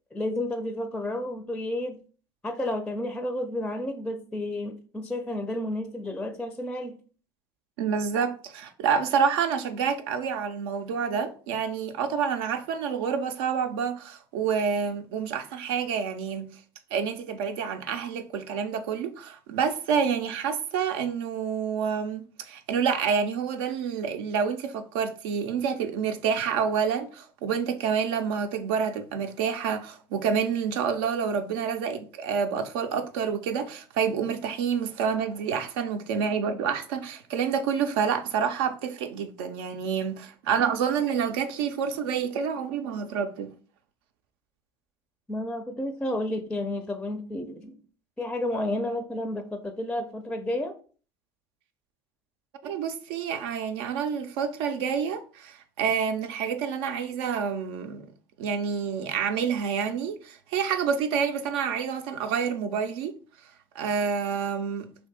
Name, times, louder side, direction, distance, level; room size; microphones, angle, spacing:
voice 1, 0.1-2.0 2.4-7.0 45.3-47.8 48.2-50.7, left 1 dB, 5° left, 0.4 m, -31 dB
voice 2, 7.8-16.5 16.9-43.5 52.6-58.1 58.4-63.2 63.7-64.9, right 7 dB, 75° right, 0.4 m, -28 dB
2.8 x 2.5 x 3.5 m
hypercardioid pair, 75°, 13 cm